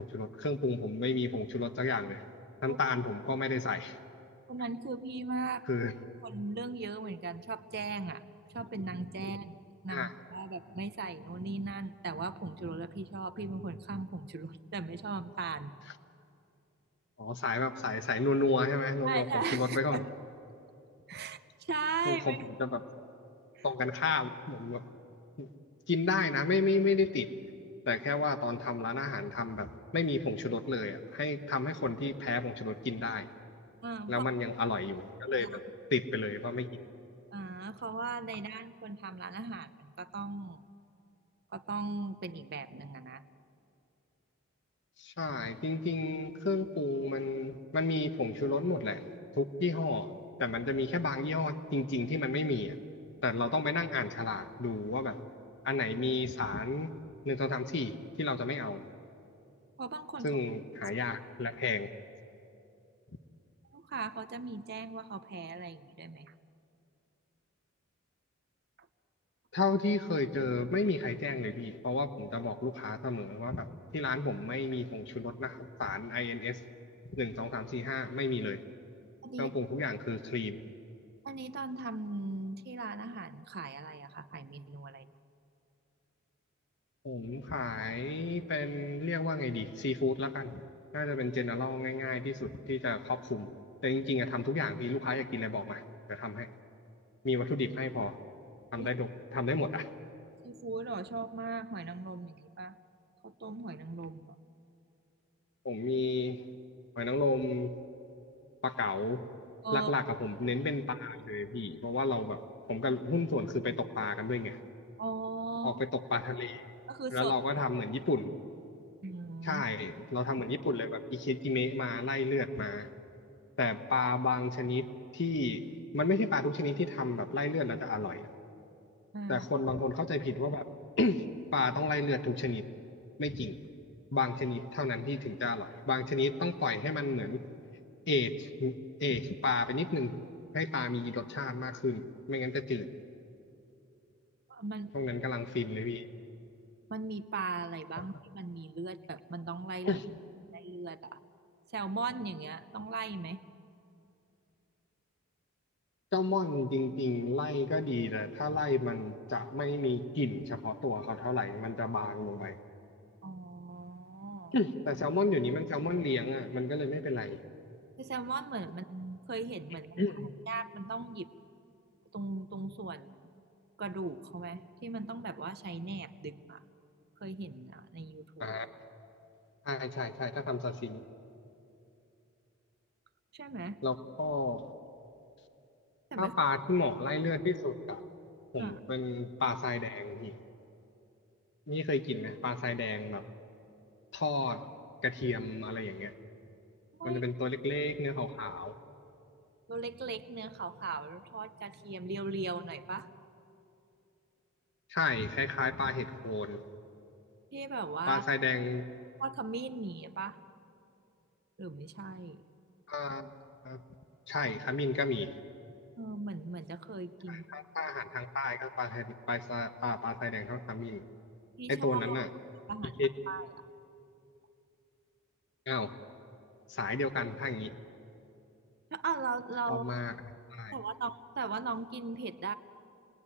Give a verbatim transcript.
ชูรสเครื่องปรุงผมไม่มีผงชูรสสักอย่างเลยน้ำตาลผมก็ไม่ได้ใส่ตรงนั้นคือพี่ว่าคือคนเรื่องเยอะเหมือนกันชอบแจ้งอ่ะชอบเป็นนางแจ้งนางว่าแบบไม่ใส่โน่นนี่นั่นแต่ว่าผงชูรสแล้วพี่ชอบพี่เป็นคนข้ามผงชูรสแต่ไม่ชอบน้ำตาลอ๋อสายแบบสายสายนัวๆใช่ไหมนัวๆผงชูรสไปก่อนใช่ผมจะแบบตรงกันข้ามผมแบบกินได้นะไม่ไม่ไม่ได้ติดแต่แค่ว่าตอนทำร้านอาหารทำแบบไม่มีผงชูรสเลยอ่ะให้ทำให้คนที่แพ้ผงชูรสกินได้แล้วมันยังอร่อยอยู่ก็เลยแบบติดไปเลยว่าไม่กินอ่าเพราะว่าในด้านคนทำร้านอาหารก็ต้องก็ต้องเป็นอีกแบบหนึ่งนะใช่จริงๆเครื่องปรุงมันมันมีผงชูรสหมดแหละทุกยี่ห้อแต่มันจะมีแค่บางยี่ห้อจริงๆที่มันไม่มีอ่ะแต่เราต้องไปนั่งอ่านฉลากดูว่าแบบอันไหนมีสารหนึ่งสองสามสี่ที่เราจะไม่เอาเพราะบางคนซึ่งหายากและแพงลูกค้าเขาจะมีแจ้งว่าเขาแพ้อะไรอย่างนี้ได้ไหมเท่าที่เคยเจอไม่มีใครแจ้งเลยพี่เพราะว่าผมจะบอกลูกค้าเสมอว่าแบบที่ร้านผมไม่มีผงชูรสนะครับสาร ไอ เอ็น เอส หนึ่ง สอง สาม สี่ ห้าไม่มีเลยเครื่องปรุงทุกอย่างคือคลีนอันนี้ตอนทำที่ร้านอาหารขายอะไรอะคะขายเมนูอะไรผมขายเป็นเรียกว่าไงดีซีฟู้ดแล้วกันน่าจะเป็นเจเนอรัลง่ายๆที่สุดที่จะครอบคลุมแต่จริงๆอะทำทุกอย่างที่ลูกค้าอยากกินอะไรบอกมาจะทำให้มีวัตถุดิบให้พอทำได้ทุกทำได้หมดอะซีฟู้ดหรอชอบมากหอยนางรมอย่างนี้ป่ะข้าวต้มหอยนางรมผมมีหอยนางรมปลาเก๋าหลักๆกับผมเน้นเป็นปลาเลยพี่เพราะว่าเราแบบผมกับหุ้นส่วนคือไปตกปลากันด้วยไงออกไปตกปลาทะเลแล้วเราก็ทำเหมือนญี่ปุ่นใช่เราทำเหมือนญี่ปุ่นเลยแบบอิเคจิเมะมาไล่เลือดมาแต่ปลาบางชนิดที่มันไม่ใช่ปลาทุกชนิดที่ทำแบบไล่เลือดแล้วจะอร่อยแต่คนบางคนเข้าใจผิดว่าแบบ ปลาต้องไล่เลือดทุกชนิดไม่จริงบางชนิดเท่านั้นที่ถึงจะอร่อยบางชนิดต้องปล่อยให้มันเหมือนเอจเอจปลาไปนิดนึงให้ปลามีรสชาติมากขึ้นไม่งั้นจะจืดตรงนั้นกำลังฟินเลยพี่มันมีปลาอะไรบ้างที่มันมีเลือดแบบมันต้องไล่ไล่เลือดอ่ะแซลมอนอย่างเงี้ยต้องไล่ไหมเจ้าม่อนจริงๆไล่ก็ดีแต่ถ้าไล่มันจะไม่มีกลิ่นเฉพาะตัวเขาเท่าไหร่มันจะบางลงไปแต่แซลมอนอยู่นี้มันแซลมอนเลี้ยงอ่ะมันก็เลยไม่เป็นไรแซลมอนเหมือนมันเคยเห็นเหมือนยากมันต้องหยิบตรงตรงส่วนกระดูกเขาไหมที่มันต้องแบบว่าใช้แหนบดึงอ่ะเคยเห็นอ่ะใน YouTube ใช่ใช่ใช่ถ้าทำซาซิมิใช่ไหมแล้วก็ถ้าปลาที่เหมาะไล่เลือดที่สุดอ่ะผมเป็นปลาทรายแดงพี่นี่เคยกินไหมปลาทรายแดงแบบทอดกระเทียมอะไรอย่างเงี้ยมันจะเป็นตัวเล็กๆเนื้อขาวๆตัวเล็กๆเนื้อขาวๆแล้วทอดกระเทียมเรียวๆหน่อยปะใช่คล้ายๆปลาเห็ดโคนที่แบบว่าปลาทรายแดงทอดขมิ้นหนีปะหรือไม่ใช่อ่าใช่ขมิ้นก็มีเออเหมือนเหมือนจะเคยกินทางอาหารทางใต้ก็ปลาไทยปลาปลาปลาทรายแดงทอดขมิ้นไอตัวนั้นน่ะอาหารทางใต้อ้าวสายเดียวกันถ้าอย่างนี้อ้าวเราเรามาแต่ว่าน้องแต่ว่าน้องกินเผ็ดได้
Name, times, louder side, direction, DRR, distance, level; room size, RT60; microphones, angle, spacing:
voice 1, 0.0-2.2 2.6-4.0 5.7-5.9 9.9-10.1 17.2-20.0 22.0-22.8 23.6-24.8 25.4-25.5 25.9-27.3 27.9-33.3 34.1-35.6 35.9-36.9 45.0-49.0 49.4-50.1 50.4-52.7 53.2-55.2 55.6-56.9 57.2-58.8 60.2-61.9 69.5-73.7 73.9-76.6 77.1-78.6 79.4-80.6 87.0-90.6 90.9-93.5 93.8-95.8 96.1-96.5 97.2-98.2 98.7-99.9 105.6-106.4 107.0-107.7 108.6-109.2 109.7-112.4 112.7-114.6 115.6-116.7 117.1-118.3 119.4-122.9 123.6-124.9 125.1-125.6 125.9-128.2 129.3-130.6 131.0-131.2 131.5-132.6 133.2-133.5 134.1-137.4 138.1-138.7 139.0-140.2 140.5-142.0 142.3-142.9 144.9-146.0 148.0-148.1 149.8-150.0 156.1-162.6 164.5-167.4 170.0-170.3 178.4-178.7 179.6-181.0 183.8-184.7 186.2-188.0 188.5-190.4 191.7-193.2 194.1-194.6 195.0-196.1 197.0-198.7 204.9-206.6 208.1-208.8 212.9-213.3 213.6-213.8 214.3-215.3 217.3-221.0 221.7-222.3 223.0-223.1 225.7-225.9 226.7-227.7 229.7-230.1 230.5-230.7, left 3 dB, 60° left, 10 dB, 1.1 m, -32 dB
voice 2, 4.5-5.6 6.2-8.2 8.5-9.6 9.8-15.7 19.0-20.1 21.1-22.4 23.6-23.7 33.8-34.2 35.4-35.6 37.3-40.6 41.5-43.2 59.8-60.4 63.7-66.3 79.2-79.5 81.2-85.1 98.8-98.9 100.4-102.8 103.2-104.4 109.6-109.9 115.0-115.8 116.9-117.4 119.0-119.6 129.1-129.5 144.5-144.9 146.9-150.0 150.5-151.2 151.7-153.4 163.2-164.6 168.0-170.1 170.5-171.3 172.1-173.1 173.8-176.6 177.2-178.5 183.3-183.8 186.1-186.3 188.6-188.8 197.0-197.2 199.7-203.1 207.5-208.2 209.2-210.4 211.6-212.4 216.0-217.5 221.6-222.2 222.7-223.0 223.3-223.5 228.9-229.8 230.7-232.5, right 4 dB, 50° right, 13 dB, 0.8 m, -38 dB
28.0 x 20.5 x 9.8 m, 2.7 s
head